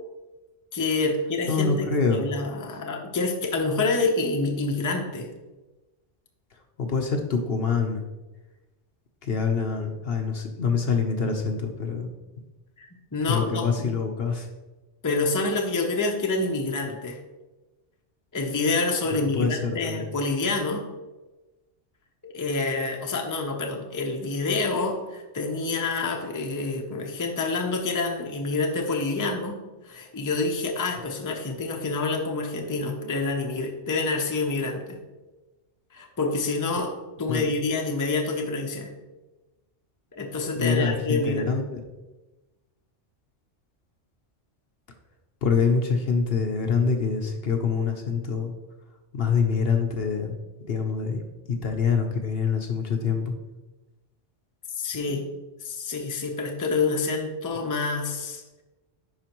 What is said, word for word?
que quiere No lo gente que creo. habla, quieres que a lo mejor es inmi- inmigrante. O puede ser Tucumán, que hablan. Ay, no sé, no me sale imitar acentos, pero, pero No, capaz si lo buscas. pero ¿sabes lo que yo creo? Es que eran inmigrantes. El video era sobre Ah, puede ser inmigrantes también. bolivianos. Eh, o sea, no, no, perdón. El video tenía eh, gente hablando que eran inmigrantes bolivianos. Y yo dije, ah, pues son argentinos que no hablan como argentinos, pero eran inmigr- deben haber sido inmigrantes. Porque si no, tú me Mm. dirías de inmediato qué provincia. Entonces Y deben haber eran sido gente inmigrantes. grande. Porque hay mucha gente grande que se quedó como un acento más de inmigrante, digamos, de italianos que vinieron hace mucho tiempo. Sí, sí, sí, pero esto era de un acento más.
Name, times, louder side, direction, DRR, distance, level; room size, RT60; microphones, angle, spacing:
voice 1, 0.7-5.3 12.8-14.0 15.0-17.2 18.3-20.8 22.2-29.6 29.8-35.0 35.9-36.9 37.2-38.9 40.1-41.5 54.8-55.2 55.6-58.4, left 3 dB, 20° left, 2 dB, 0.7 m, -27 dB
voice 2, 1.5-2.2 6.8-8.0 9.3-12.1 13.3-14.5 19.1-20.0 37.3-37.4 40.6-41.8 45.4-48.5 49.1-50.3 50.7-51.2 51.6-53.3 55.1-55.2, left 5 dB, 60° left, 4 dB, 0.9 m, -25 dB
11.0 x 4.4 x 3.0 m, 1.1 s
omnidirectional pair, 1.2 m